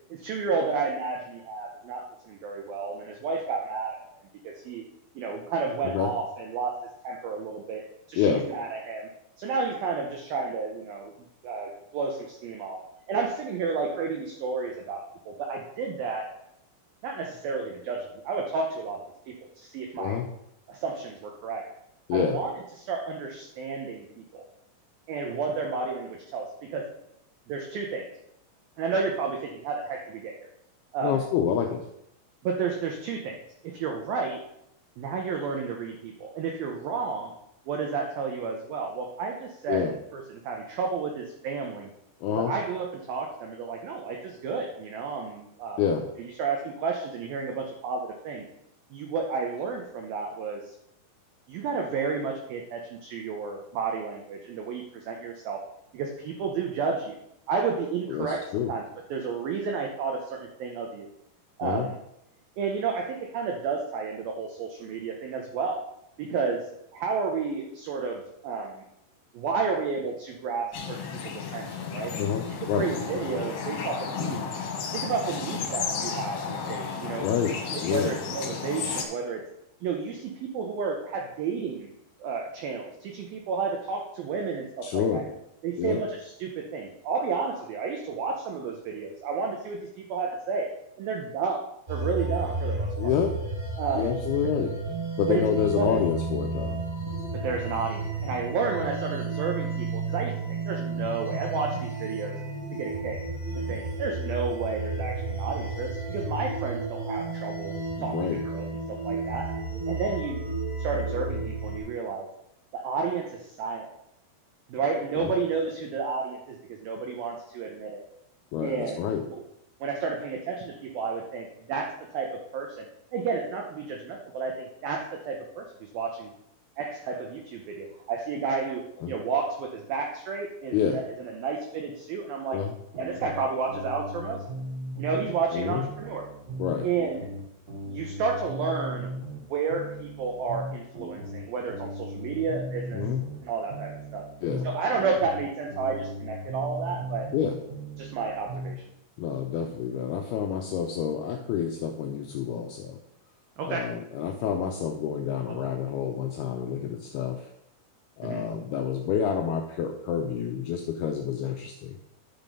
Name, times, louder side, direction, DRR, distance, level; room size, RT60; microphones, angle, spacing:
voice 1, 0.1-4.0 4.4-4.8 5.2-6.8 7.0-7.8 8.1-9.1 9.4-11.1 11.4-12.8 13.1-16.3 17.0-19.0 19.3-20.2 20.7-21.7 22.1-22.5 22.9-24.5 25.1-26.8 27.5-28.1 28.8-30.4 30.9-31.2 32.4-33.4 33.6-34.4 35.0-37.3 37.7-39.9 40.1-41.9 42.4-45.8 46.2-48.5 48.9-50.7 51.5-55.6 55.9-57.1 57.5-58.4 58.7-61.1 61.6-62.0 62.6-65.8 66.2-66.7 66.9-68.8 69.3-72.1 72.8-74.4 74.9-77.3 77.7-79.4 79.8-81.9 82.2-85.2 85.6-90.7 91.0-93.2 93.8-94.1 95.3-95.4 95.8-96.0 97.3-102.4 102.7-103.2 103.6-107.7 108.0-108.7 109.0-109.5 109.9-110.4 110.8-112.3 112.7-113.9 114.7-118.0 118.6-119.0 119.3-119.4 119.8-122.9 123.1-126.3 126.8-132.6 132.9-134.5 135.0-136.2 136.8-137.3 137.8-143.0 143.4-144.2 144.6-147.3 148.0-148.8 153.6-153.9 155.6-155.7 158.2-158.4, right 5 dB, 70° right, 1 dB, 2.3 m, -31 dB
voice 2, 8.2-8.5 20.0-20.3 22.1-22.4 31.0-31.9 39.7-39.9 42.2-42.5 45.8-46.1 58.1-58.7 61.6-61.9 72.2-72.9 77.2-78.1 84.8-85.2 85.8-86.0 93.0-93.4 93.9-94.8 95.2-96.8 108.0-108.4 115.2-115.3 118.5-119.2 129.0-129.1 130.7-131.0 132.5-132.7 135.5-135.8 136.6-136.9 142.9-143.2 144.4-144.7 147.3-147.6 149.2-153.0 153.7-157.5 158.2-162.0, left 8 dB, 80° left, 4 dB, 2.3 m, -28 dB
sound 1, 70.7-79.0, left 6 dB, 65° left, 2.6 m, -33 dB
sound 2, 91.9-111.8, right 3 dB, 10° right, 2.8 m, -32 dB
sound 3, 132.9-135.4 135.7-139.4 139.7-143.4 143.7-147.4 147.7-148.8, right 1 dB, 30° right, 2.7 m, -37 dB
11.0 x 5.9 x 5.3 m, 0.80 s
omnidirectional pair, 5.2 m